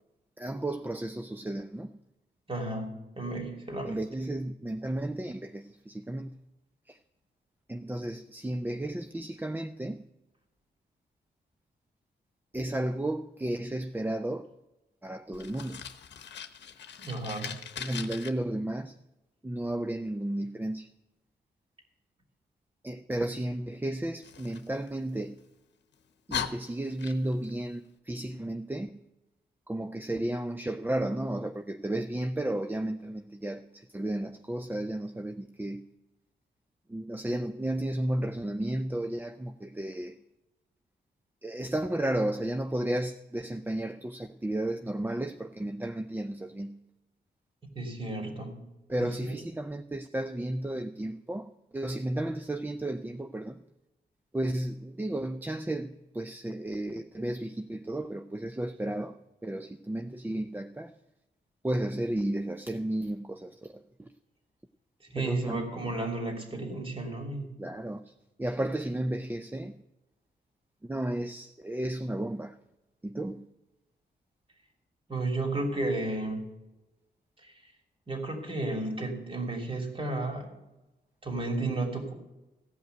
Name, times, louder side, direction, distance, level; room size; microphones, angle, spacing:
voice 1, 0.4-2.0 3.8-6.4 6.9-7.0 7.7-10.0 12.5-14.5 15.0-15.8 17.8-19.0 19.4-20.9 22.8-25.4 26.3-29.0 29.7-35.8 36.9-40.2 41.4-46.8 48.9-53.6 54.3-60.9 61.6-64.1 65.2-65.7 67.6-68.1 68.4-69.8 70.8-72.6 73.0-73.5, right 1 dB, 10° right, 0.5 m, -33 dB
voice 2, 2.5-4.0 17.0-17.5 47.7-48.6 49.0-49.3 65.1-67.4 75.1-76.4 78.1-80.5 81.2-82.1, right 2 dB, 30° right, 2.9 m, -33 dB
Fire, 15.3-18.3 24.2-25.5 25.9-26.0 26.3-27.5, left 8 dB, 85° left, 0.9 m, -39 dB
15.5 x 5.5 x 9.1 m
cardioid pair, 90°, 18 cm